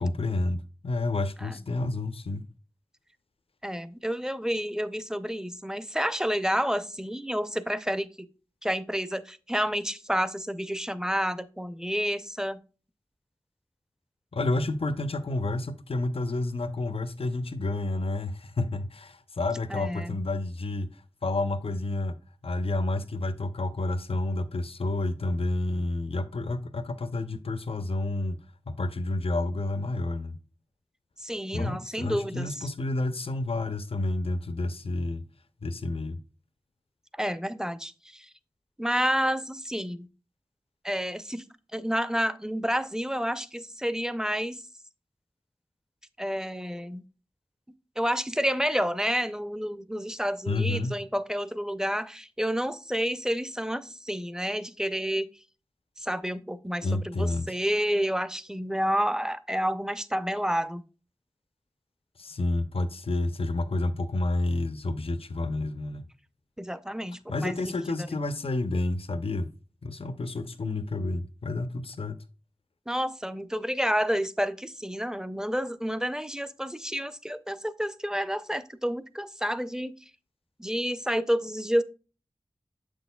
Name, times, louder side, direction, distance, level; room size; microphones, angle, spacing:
voice 1, 0.0-2.5 14.3-22.2 22.4-28.4 28.7-30.4 31.5-35.2 35.6-36.2 50.5-51.0 56.8-57.5 62.2-66.0 67.3-69.5 69.8-72.2, left 2 dB, 75° left, 0.7 m, -30 dB
voice 2, 3.6-8.3 8.6-12.6 19.7-20.2 31.2-32.5 37.1-38.3 38.8-40.1 40.8-41.4 41.7-44.6 46.2-47.0 48.0-55.3 56.0-60.8 66.6-67.8 72.9-79.9 80.6-81.8, equal, 5° right, 0.5 m, -29 dB
7.6 x 6.3 x 2.2 m
wide cardioid pair, 55°, 10 cm